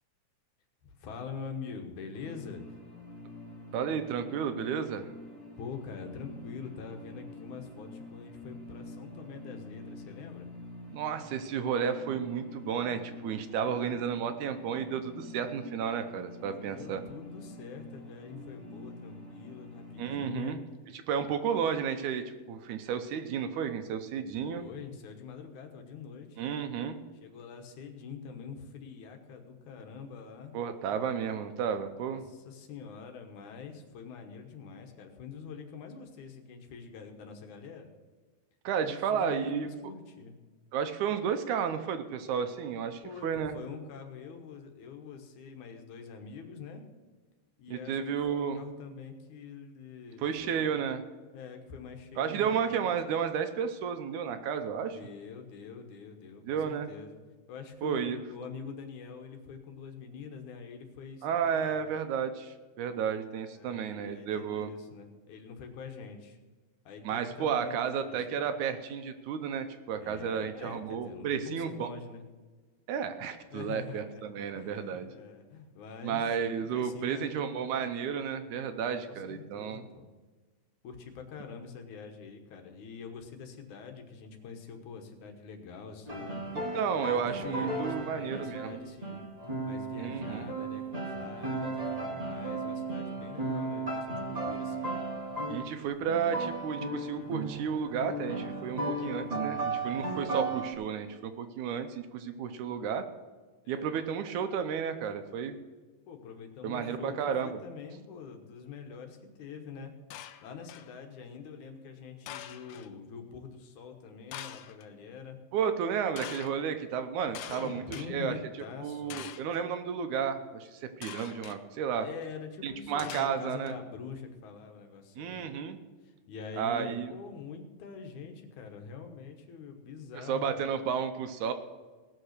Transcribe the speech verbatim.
Fala, meu amigo, beleza? Fala aí, tranquilo, beleza? Pô, cara, tranquilo, tava vendo aqui umas fotos de quando a gente foi pra São Tomé das Letras, você lembra? Nossa, esse rolê foi muito bom, né? Tipo, a gente tava organizando um maior tempão e deu tudo certo no final, né, cara? Você vai Deu pensar. tudo certo, a viagem foi boa, tranquila, rapidinho. Uhum. E, tipo, é um pouco longe, né? A gente, aí, tipo, a gente saiu cedinho, não foi? A gente saiu cedinho. Foi, a gente saiu de madrugada, tava de noite. Uhum. Chegou lá cedinho também, um friaca do caramba lá. Pô, tava mesmo, tava. Pô, Nossa senhora, mas foi maneiro demais, cara. Foi um dos rolês que eu mais gostei, assim, que a gente fez de ga- da nossa galera. cara, te Foi falar, muito e pô, esportivo. eu acho que foi uns dois carros, não foi? Do pessoal assim? Eu acho que Foi, foi, pô, foi né? um carro eu, vo- eu, você e mais dois amigos, né? E E acho teve que foi um carro o. também que Foi cheio, ele, né? é, que foi mais Eu cheio acho que deu uma, que também. mais? Deu umas dez pessoas, não deu na casa, eu acho? Deu, deu, deu, deu, com Deu, né? certeza. Eu acho que Pô, e o, o amigo Daniel, ele foi com duas meninas, né? Aí ele foi Ah, é separado. verdade. Verdade, tem isso também, né? Aí, Ele aí teve isso, levou. né? Ele não foi com a gente. Aí teve Mas, pô, a também casa até que os. era pertinho de tudo, né? Tipo, a casa a gente É, quer dizer, arrumou um não tem como ser precinho longe, bom. né? É, que tudo lá é perto também, né? Verdade. É, mas o Mas o preço a gente arrumou precinho, maneiro, né? Verdade, com cara. certeza, Então. pô. Curti pra caramba essa viagem aí, cara. E eu gostei da cidade, que a gente conheceu, pô, a cidade legal, assim. Então, eu acho Tava muito acostumado a ver a maneiro cidade, mesmo. assim, mais viajada, Uhum. né, com as árvores e tudo mais. É uma cidade bem legal, né, questão de cultura, assim. E a gente foi pra, tipo, a gente conseguiu curtir o lugar, até. A gente foi um pouquinho antes, né? A gente foi, não foi só pro show, né? A gente foi um pouquinho antes, a gente conseguiu curtir o lugar. E aproveitamos o show também, né, cara? Foi, Pô, foi aproveitamos o maneiro pra show que foi caramba. também, pô, dos melhores que teve, né? Lá na cidade ainda, eu lembro que a gente viu, viu o pôr do sol também, né, lá com a galera. Pô, tu lembra daquele rolê que tava, mano, tava Pô, muito cheio, eu acho que é tipo, bonitaço. eu não lembro o nome do lugar, acho que isso é pirâmide, uma, sei lá. É, era Tem tipo tipo isso uma mesmo, a casa, casa da né? bruxa que falava um negocinho, né? Uhum. E aí, Aí, pô, muita gente, cara, realmente o bizarro, pessoal batendo palma pro sol.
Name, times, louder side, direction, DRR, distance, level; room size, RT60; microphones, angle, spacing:
voice 1, 0.8-2.8 5.6-10.5 16.4-20.6 21.2-21.3 24.4-26.4 27.2-30.5 32.0-37.9 38.8-40.4 43.0-46.8 47.6-48.0 48.3-50.7 51.3-52.7 54.9-57.2 57.5-61.9 63.5-66.4 66.8-68.5 70.0-72.3 73.5-76.2 76.7-77.7 78.7-80.1 80.8-86.6 86.9-89.3 89.6-94.9 103.6-104.0 106.1-109.9 110.4-115.4 117.4-119.2 122.0-125.5 126.0-130.5, left 6 dB, 70° left, 5 dB, 2.6 m, -45 dB
sound 1, 2.1-20.1, left 1 dB, 20° left, 1.2 m, -47 dB
voice 2, 3.7-5.1 10.9-17.0 20.0-20.6 21.1-24.6 26.4-27.0 30.5-32.2 38.6-39.7 40.7-43.6 47.7-48.6 50.2-51.0 52.2-55.0 56.5-56.9 57.8-58.2 61.2-64.7 67.0-71.9 72.9-75.1 76.0-79.8 86.7-88.8 90.0-90.5 95.5-103.1 103.7-105.6 106.6-107.6 115.5-118.3 118.8-122.1 122.6-123.7 125.2-125.8 126.6-127.1 130.3-131.5, right 7 dB, 75° right, 8 dB, 2.1 m, -32 dB
sound 2, 86.1-95.8 96.1-100.7, right 2 dB, 25° right, 0.8 m, -35 dB
sound 3, 110.1-110.9 112.3-112.9 114.3-114.8 116.2-116.5 117.3-118.1 119.1-119.6 121.0-121.6 123.0-123.7, left 12 dB, 90° left, 2.2 m, -44 dB
18.0 x 6.7 x 6.6 m, 1.3 s
omnidirectional pair, 3.7 m